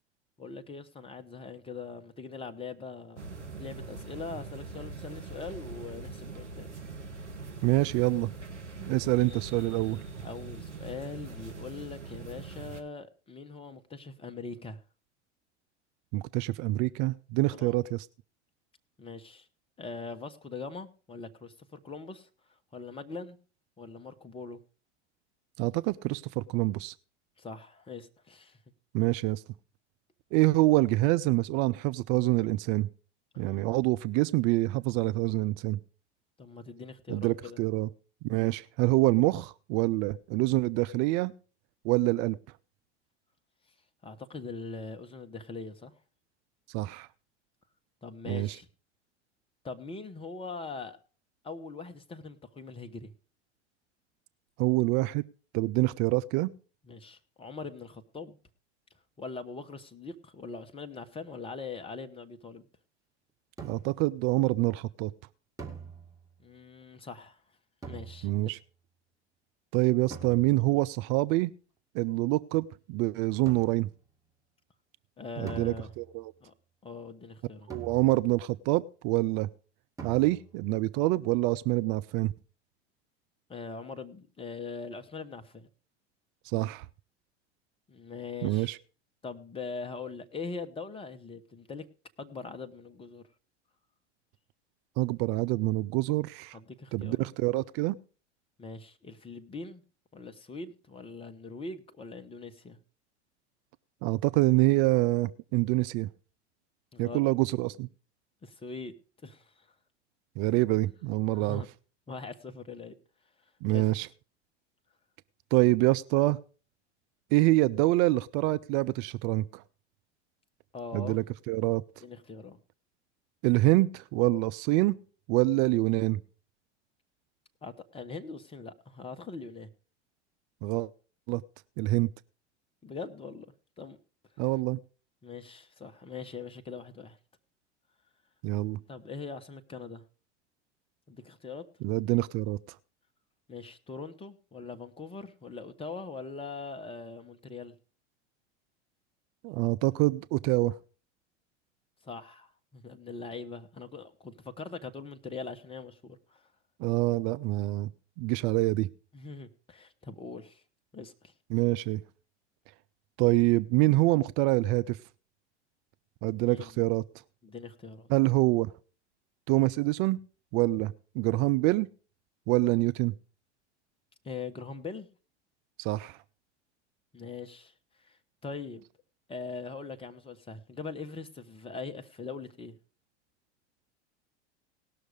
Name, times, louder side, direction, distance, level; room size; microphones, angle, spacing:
voice 1, 0.4-3.3 3.6-6.7 10.2-14.8 17.5-17.8 19.0-19.5 19.8-22.3 22.7-23.4 23.8-24.6 27.4-28.6 36.4-37.6 38.3-38.6 44.0-45.9 48.0-48.7 49.6-51.0 51.4-53.1 56.9-58.4 59.2-62.6 66.4-67.4 67.8-68.5 75.2-75.9 76.4-76.5 76.8-77.7 83.5-85.7 87.9-88.7 89.2-91.8 92.2-93.2 96.5-97.3 98.6-99.8 100.1-102.8 106.9-107.2 108.4-108.9 109.2-109.7 111.3-111.7 112.1-112.9 113.7-113.8 120.7-121.2 122.0-122.6 127.6-129.7 132.8-133.5 133.8-134.0 135.2-137.2 138.9-140.0 141.1-141.6 143.5-147.7 152.0-156.5 159.1-160.6 160.9-161.3 166.4-166.8 167.4-168.1 174.2-175.1 177.1-177.7 178.0-178.8 179.3-182.8, left 4 dB, 15° left, 1.2 m, -42 dB
sound 1, 3.1-12.8, right 3 dB, 80° right, 1.6 m, -42 dB
voice 2, 7.6-8.3 8.8-10.0 16.1-18.1 25.6-26.9 28.9-29.4 30.3-32.9 33.4-35.8 37.1-37.9 38.2-41.3 41.8-42.4 46.7-47.1 48.3-48.5 54.6-55.2 55.5-56.5 63.6-65.1 68.2-68.6 69.7-71.5 71.9-73.9 75.4-76.3 77.7-79.5 80.0-82.3 86.5-86.8 88.4-88.8 95.0-96.6 96.9-98.0 104.0-106.1 107.0-107.9 110.4-111.6 113.6-114.1 115.5-116.4 117.3-119.6 120.9-121.8 123.4-124.9 125.3-126.2 130.6-130.9 131.3-131.4 131.8-132.1 134.4-134.8 138.4-138.8 141.8-142.6 149.4-150.7 156.8-157.9 158.2-158.9 161.5-162.0 163.2-165.0 166.2-167.0 168.1-168.7 169.5-170.2 170.5-171.9 172.5-173.1 175.8-176.2, right 19 dB, 40° right, 0.5 m, -26 dB
sound 2, 63.6-64.1 65.6-66.4 67.8-68.6 70.1-70.8 73.5-74.0 75.5-76.3 77.7-78.5 80.0-80.7, right 5 dB, 10° right, 2.4 m, -45 dB
18.5 x 6.4 x 4.8 m
figure-of-eight pair, 85°, 34 cm